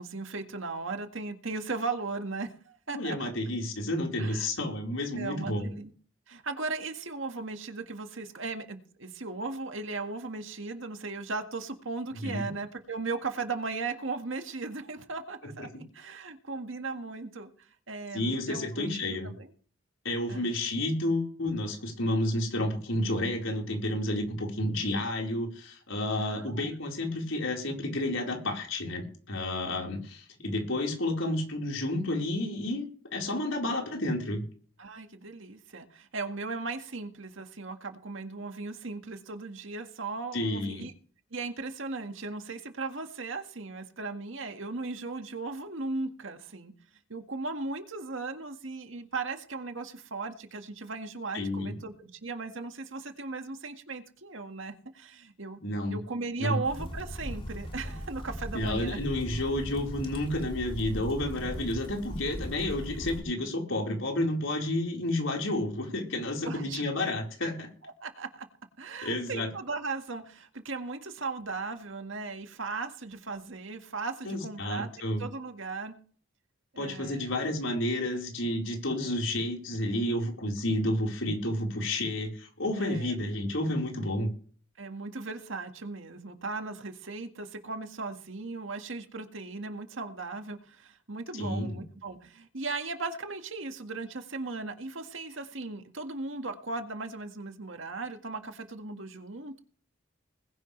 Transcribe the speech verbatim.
feito na hora tem tem o seu valor, né. E é uma delícia, você não tem noção, é mesmo É muito uma bom. deli agora esse ovo mexido que vocês eh, me esse ovo, ele é ovo mexido, não sei, eu já tô supondo que é, Uhum. né, porque o meu café da manhã é com ovo mexido, então assim, combina muito. Eh, Sim, você eu acertou em costumo cheio. também. É ovo É. mexido, nós costumamos misturar um pouquinho de orégano, temperamos ali com um pouquinho de alho, hã, o Ah. bacon é sempre fi é sempre grelhado à parte, né, hã, e depois colocamos tudo junto ali e é só mandar bala pra dentro. Ai, que delícia. É, o meu é mais simples, assim, eu acabo comendo um ovinho simples todo dia, só um ovinho e Sim. e é impressionante, eu não sei se pra você é assim, mas pra mim é, eu não enjoo de ovo nunca, assim. Eu como há muitos anos e e parece que é um negócio forte, que a gente vai enjoar de comer Sim. todo dia, mas eu não sei se você tem o mesmo sentimento que eu, né. Eu eu Não, comeria não. ovo pra sempre, no café da Não, manhã. eu não enjoo de ovo nunca na minha vida, ovo é maravilhoso, até porque também eu di sempre digo: "Eu sou pobre, pobre não pode enjoar de ovo, que é a nossa comidinha barata". Tem Exato. toda a razão, porque é muito saudável, né, e fácil de fazer, fácil de comprar, tem em Exato. todo lugar. Pode fazer de É várias maneiras, de de todos os jeitos ali, ovo cozido, ovo frito, ovo poché, ovo é É. vida gente, ovo é muito bom. É muito versátil mesmo, tá nas receitas, você come sozinho, é cheio de proteína, é muito saudável, muito bom, muito Sim. bom. E aí é basicamente isso durante a semana. E vocês, assim, todo mundo acorda mais ou menos no mesmo horário, toma café todo mundo junto?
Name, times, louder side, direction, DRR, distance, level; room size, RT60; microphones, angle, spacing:
voice 1, 0.0-3.3 4.2-4.5 5.1-5.9 6.3-17.5 17.9-19.5 20.3-20.5 26.2-26.7 34.8-40.9 41.3-46.7 47.1-59.0 66.4-66.8 67.8-68.5 68.8-75.9 76.7-77.3 82.8-83.1 84.8-99.6, right 3 dB, 75° right, 6 dB, 1.9 m, -37 dB
voice 2, 2.9-5.7 12.2-12.4 15.6-15.7 18.1-19.3 20.0-32.8 33.1-34.4 40.3-40.8 51.3-51.7 55.6-56.0 56.4-56.6 58.5-67.7 69.0-69.5 74.2-75.2 76.8-84.3 91.4-91.7, left 1 dB, 75° left, 1 dB, 4.4 m, -31 dB
sound 1, 56.7-63.2, equal, 25° left, 3.2 m, -38 dB
20.5 x 10.5 x 3.3 m, 0.43 s
head